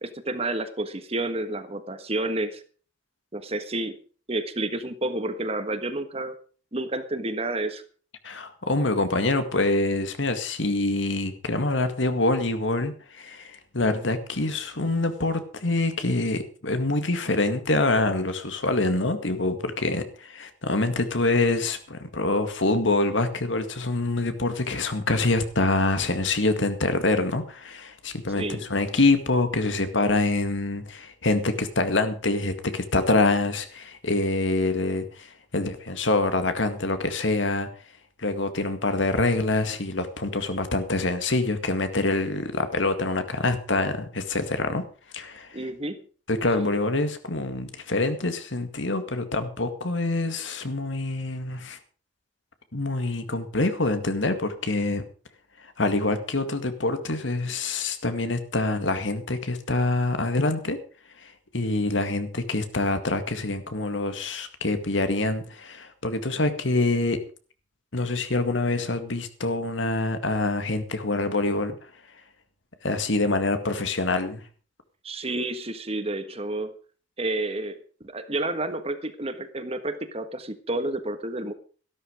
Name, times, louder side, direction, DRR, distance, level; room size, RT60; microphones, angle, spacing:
voice 1, 0.0-2.6 3.3-4.0 4.3-6.4 6.7-7.8 28.4-28.6 45.5-46.0 75.0-76.7 77.2-77.8 78.0-81.5, right 2 dB, 30° right, 10 dB, 1.5 m, -30 dB
voice 2, 8.2-37.7 38.2-44.8 45.1-45.6 46.3-51.8 52.7-55.0 55.8-60.8 61.2-67.2 67.9-71.8 72.8-74.4, left 2 dB, 80° left, 9 dB, 2.0 m, -25 dB
13.5 x 12.5 x 5.1 m, 0.40 s
head